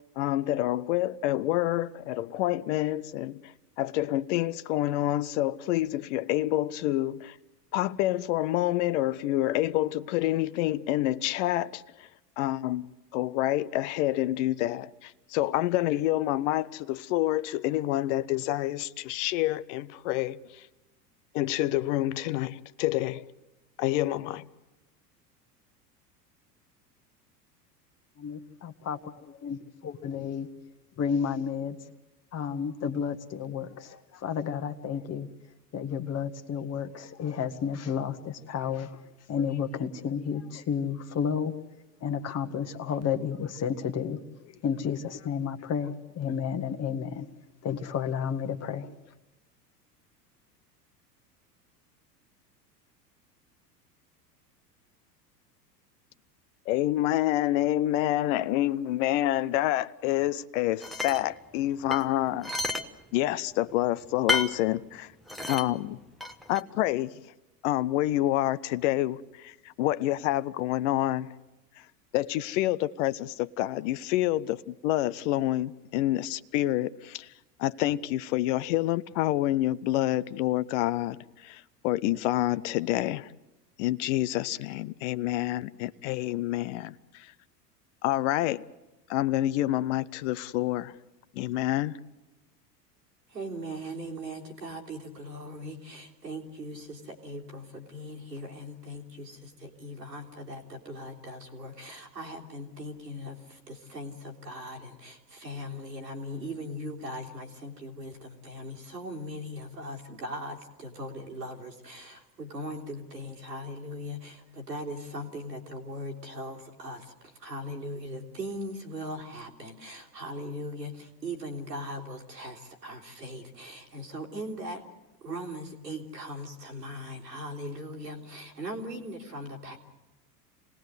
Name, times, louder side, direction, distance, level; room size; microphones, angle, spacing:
voice 1, 0.2-7.4 7.7-12.1 12.4-20.6 21.3-23.3 23.8-24.5 56.7-62.5 63.1-65.1 65.5-66.0 66.5-67.1 67.6-71.3 72.1-77.3 77.6-81.2 81.4-83.3 83.8-87.3 88.0-88.6 89.1-90.9 91.3-92.0, left 15 dB, 50° left, 0.7 m, -28 dB
voice 2, 28.2-29.0 29.4-30.5 31.0-31.8 32.3-35.3 35.7-39.0 39.3-41.7 42.0-47.3 47.6-48.9, left 7 dB, 30° left, 1.4 m, -31 dB
sound 1, 60.8-61.2 61.9-62.9 63.2-63.3 64.3-64.6 65.3-65.7 66.2-66.6, left 3 dB, ahead, 1.2 m, -30 dB
voice 3, 93.3-124.8 125.2-129.8, equal, 85° right, 3.4 m, -39 dB
28.0 x 18.5 x 8.0 m
figure-of-eight pair, 85°, 49 cm